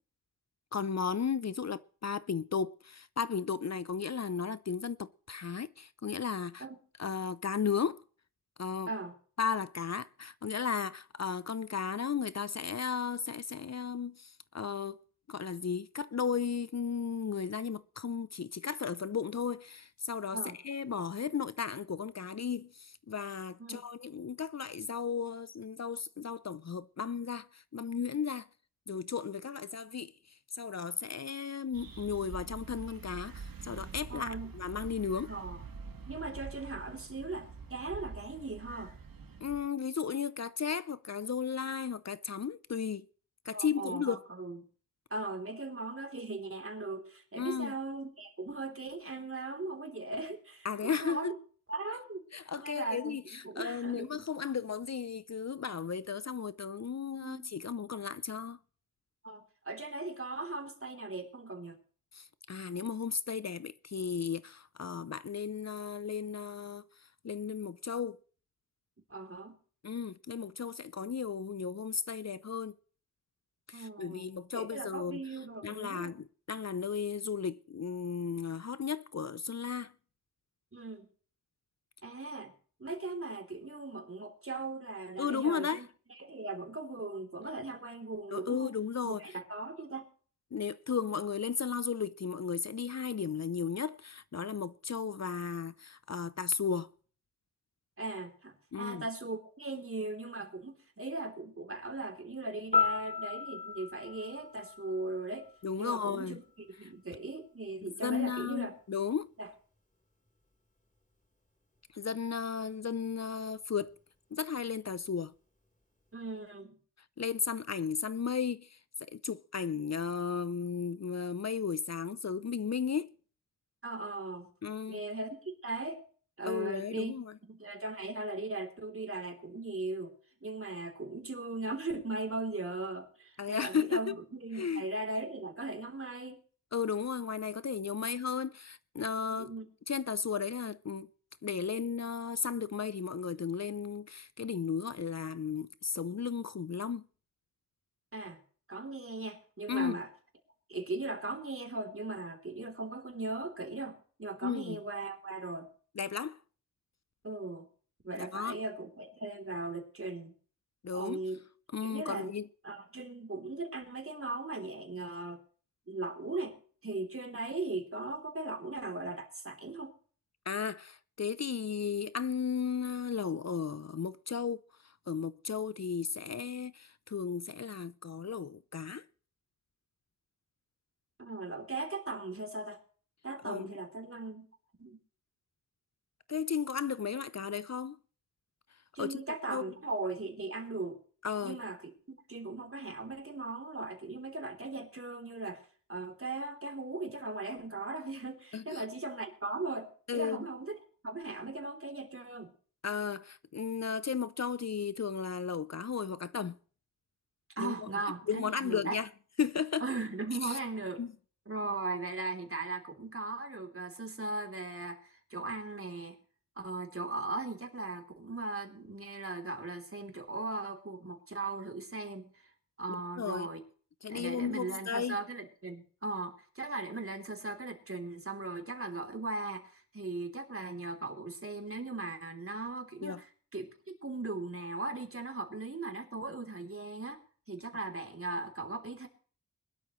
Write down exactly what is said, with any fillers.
Còn món ví dụ là Pa Pỉnh Tộp. Pa Pỉnh Tộp này có nghĩa là nó là tiếng dân tộc Thái, có nghĩa là Ơ. ờ, cá nướng. Ờ, Ờ. pa là cá, có nghĩa là ờ, con cá đó người ta sẽ ờ, sẽ sẽ ờm, ờ, gọi là gì? Cắt đôi ừm, người ra nhưng mà không chỉ chỉ cắt phần ở phần bụng thôi. Sau đó sẽ Ờ. bỏ hết nội tạng của con cá đi và cho Ừm. những các loại rau ờ, rau rau tổng hợp băm ra, băm nhuyễn ra rồi trộn với các loại gia vị, sau đó sẽ nhồi vào trong thân con cá, sau đó ép Ờ. lại và mang đi nướng. Ờ. Nhưng mà cho Trinh hỏi một xíu là cá đó là cá gì ha? Ừm, ví dụ như cá chép hoặc cá rô lai hoặc cá chấm tùy, cá Ờ, chim cũng được. ờ, ừ. Ờ, mấy cái món đó thì nhà ăn được, tại biết sao Ừm. hông? Mẹ cũng hơi kén ăn lắm, hông có dễ, À, thế mấy cái á? món lắm, Ô nên kê, thế là thì, cũng cũng ờ, nếu mà không ăn được món gì thì cứ bảo với tớ xong rồi tớ, ơ, chỉ các món còn lại cho. Ờ, ở trên đấy thì có homestay nào đẹp không cậu nhỉ? À, nếu mà homestay đẹp ấy thì, ờ, bạn nên, ơ, lên, ơ, lên lên Mộc Châu. À há. Ừm, lên Mộc Châu sẽ có nhiều nhiều homestay đẹp hơn. Ờ, Bởi vì Mộc Châu kiểu như bây là giờ có view đồ đang đúng là hông? đang là nơi du lịch, ừm, ờ, hot nhất của Sơn La. Ừm. À, mấy cái mà, kiểu như, Mận Mộc Châu là là Ừ, bây đúng rồi giờ đấy. trên đấy thì là vẫn có vườn, vẫn có thể tham quan vườn Ừ, được, đúng ừ, hông? đúng Mùa rồi. này là có chứ ta? Nếu thường mọi người lên Sơn La du lịch thì mọi người sẽ đi hai điểm là nhiều nhất, đó là Mộc Châu và, ờ, Tà Xùa. À, h à, Ừm. Tà Xùa cũng nghe nhiều nhưng mà cũng ý là cũng cũng bảo là, kiểu như là, đi ra đấy thì thì phải ghé Tà Xùa rồi đấy, Đúng nhưng mà cũng chưa rồi. tìm hiểu kỹ, thì thì trong đấy Dân, là, kiểu ơ như là đúng. là Dân, ơ, dân, ơ, phượt rất hay lên Tà Xùa. Ừm. Lên săn ảnh, săn mây, sẽ chụp ảnh, ờm, ờ, mây buổi sáng sớm bình minh ấy. Ờ, ờ, Ừm. nghe thế thích đấy. Ừ, Ừ, đấy, đi đúng rồi. trong này hả là đi Đà tour đi Đà Lạt cũng nhiều, nhưng mà cũng chưa ngắm được mây bao giờ, À, thế nên à? là biết đâu bữa đi một ngày ra đấy thì lại có thể ngắm mây. Ừ, đúng rồi, ngoài này có thể nhiều mây hơn. Ờ, Ừm. trên Tà Xùa đấy là, ừm, để lên, ơ, săn được mây thì mọi người thường lên cái đỉnh núi gọi là Sống Lưng Khủng Long. À, có nghe nha, nhưng mà Ừm. mà, kiểu, kiểu như là, có nghe thôi, nhưng mà, kiểu như là, không có có nhớ kỹ đâu, nhưng mà có nghe Ừm. qua qua rồi. Đẹp lắm. Ừ, vậy là phải, Đó. a, cũng phải thêm vào lịch trình. Đúng, Ừm, kiểu ừm, như còn là, như ờ, Trinh cũng thích ăn mấy cái món mà dạng, ờ, lẩu nè, thì trên đấy thì có có cái lẩu nào, gọi là, đặc sản hông? À, thế thì ăn, ơ, lẩu ở Mộc Châu. Ở Mộc Châu thì sẽ thường sẽ là có lẩu cá. Ờ, lẩu cá, cá tầm hay sao ta? Cá tầm hay Ờm. là cá lăng? Ừm. Thế Trinh có ăn được mấy loại cá đấy không? Ở trên Trinh Mộc cá tầm, cá Châu hồi thì thì ăn được, Ờ. nhưng mà, kiểu, Trinh cũng hông có hảo mấy cái món loại, kiểu như, mấy cái loại cá da trơn như là, ờ, cá cá hú thì chắc là ngoài đấy hông có đâu, chắc là chỉ trong này có thôi, ý là hổng Ừ. hổng thích, hổng có hảo mấy cái món cá da trơn. Ờ, ừm, ờ, trên Mộc Châu thì thường là lẩu cá hồi hoặc cá tầm. Ờ, Đúng món ngon, đúng thế món thì ăn được được đấy. nha. Ừ, đúng món ăn được. Ừm. Rồi, vậy là hiện tại là cũng có được, ờ, sơ sơ về chỗ ăn nè, ờ, chỗ ở thì chắc là cũng, ơ, nghe lời cậu là xem chỗ, ơ, khu vực Mộc Châu thử xem. Ờ, Đúng rồi, rồi, sẽ để đi để để home mình lên sơ sơ homestay. cái lịch trình ờ, chắc là để mình lên sơ sơ cái lịch trình xong rồi chắc là gởi qua, thì chắc là nhờ cậu xem nếu như mà nó, kiểu như, Được. kiểu, cái cung đường nào á đi cho nó hợp lý mà nó tối ưu thời gian á, thì chắc là bạn, ờ cậu góp ý thêm.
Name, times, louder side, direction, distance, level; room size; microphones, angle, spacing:
voice 1, 0.7-6.6 7.0-8.0 8.6-8.9 9.4-15.0 15.3-20.4 20.6-28.5 28.9-30.1 30.6-35.3 39.4-43.0 43.5-44.2 47.4-47.7 50.6-51.3 52.3-58.6 62.1-66.8 67.2-68.2 69.8-72.7 73.7-75.2 75.6-79.9 85.2-85.8 88.3-89.2 90.5-96.9 98.7-99.0 105.6-106.4 106.8-106.9 107.8-109.3 111.9-113.9 114.3-115.3 117.2-118.8 119.1-123.1 124.6-125.0 126.4-127.3 133.4-134.0 134.5-134.9 136.7-139.5 139.9-141.1 141.4-147.1 149.7-150.0 154.4-154.8 156.0-156.4 158.2-158.5 160.8-161.2 161.7-162.4 170.5-174.6 175.1-179.0 183.4-183.7 186.3-188.0 189.0-189.2 189.5-189.6 191.2-191.6 198.5-198.6 200.1-200.4 202.8-206.6 207.6-207.7 208.3-209.1 209.4-209.8 210.4-210.6 211.0-211.1 222.9-223.5 224.0-225.2 233.0-233.2, left 6 dB, 50° left, 0.6 m, -35 dB
sound 1, 31.7-39.6, right 5 dB, 85° right, 1.8 m, -46 dB
voice 2, 34.1-34.5 35.3-35.6 36.1-38.9 43.5-44.6 45.1-51.3 51.7-52.2 52.6-54.2 57.2-57.5 59.2-61.8 69.1-69.6 73.7-74.3 74.5-76.1 80.7-81.1 82.0-82.5 82.8-88.7 89.0-90.0 98.0-105.5 105.8-108.7 109.4-109.5 116.1-116.8 119.7-119.8 123.8-124.5 124.9-126.0 126.4-127.2 127.5-130.1 130.4-136.4 139.3-139.7 148.1-148.4 148.7-150.1 150.7-155.7 157.2-157.7 158.0-160.3 160.9-161.4 161.8-162.3 162.6-165.4 165.9-166.6 166.8-169.9 181.2-182.8 183.2-184.5 184.8-185.0 188.9-191.0 191.4-191.8 192.1-195.6 195.9-200.8 201.0-202.5 207.6-209.0 209.8-211.0 211.5-216.2 216.6-222.5 222.8-223.6 224.1-233.7 234.0-237.2 237.5-239.1, right 2 dB, 40° right, 3.5 m, -38 dB
Piano, 102.7-105.7 113.8-114.0, left 5 dB, 20° left, 3.9 m, -33 dB
22.0 x 12.0 x 3.2 m
wide cardioid pair, 60°, 34 cm